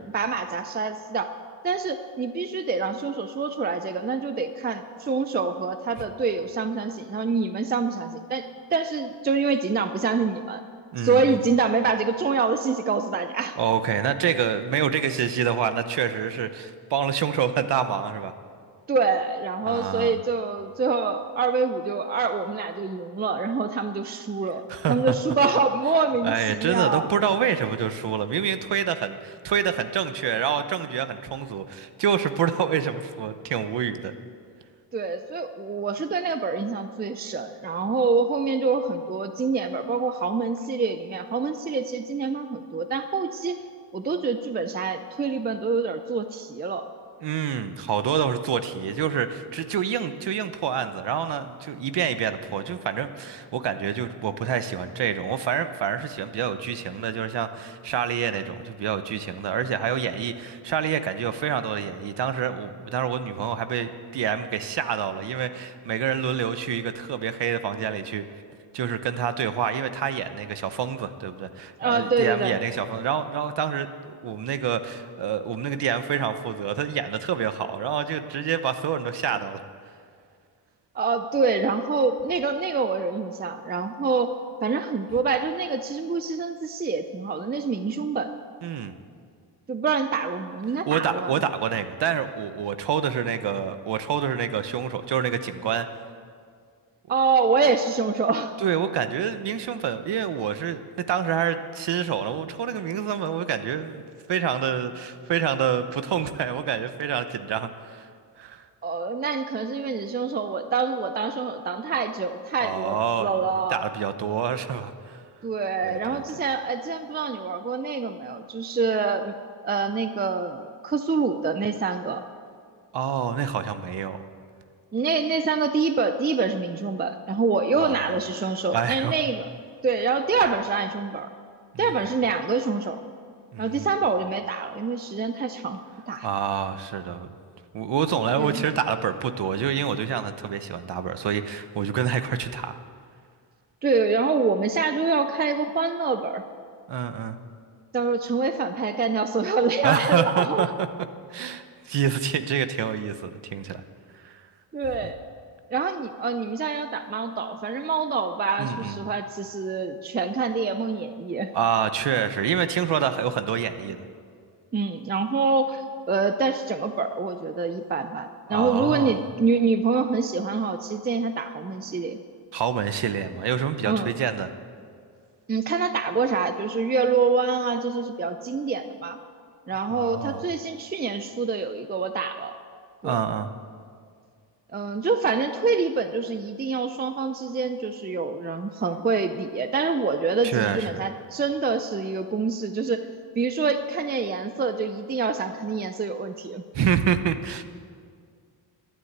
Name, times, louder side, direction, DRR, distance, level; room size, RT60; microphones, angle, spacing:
voice 1, 0.1-1.3 1.6-10.6 11.0-13.6 18.9-24.6 24.9-27.1 34.9-43.6 43.9-46.9 71.8-72.6 80.9-84.3 84.6-88.3 89.7-91.4 97.1-98.5 108.8-113.8 115.4-119.4 119.6-122.2 124.9-129.5 129.8-131.3 131.8-133.0 133.6-135.8 136.1-136.3 138.4-138.7 143.8-146.4 147.9-150.7 154.7-155.2 155.7-161.5 164.7-172.2 173.8-174.1 175.5-179.2 179.7-182.6 183.0-183.2 184.7-193.1 193.4-196.6, right 4 dB, 25° right, 10 dB, 0.5 m, -26 dB
voice 2, 13.6-18.3 19.7-20.1 24.7-25.1 26.2-34.1 47.2-68.2 68.7-79.6 88.6-88.9 90.9-95.9 98.6-100.8 101.1-104.0 104.3-108.1 108.4-108.6 112.6-113.4 113.7-115.2 115.8-116.2 122.9-124.2 127.8-128.1 128.7-129.1 131.7-131.9 133.5-133.9 136.2-137.3 137.7-142.8 146.9-147.4 149.8-150.9 151.3-153.8 154.2-154.4 155.0-155.1 158.6-159.0 161.5-164.0 168.5-169.2 172.5-174.5 179.9-180.4 183.0-183.5 190.4-191.0 196.7-197.6, right 8 dB, 75° right, 11 dB, 0.9 m, -27 dB
12.0 x 10.0 x 8.1 m, 2.1 s
cardioid pair, 110°, 42 cm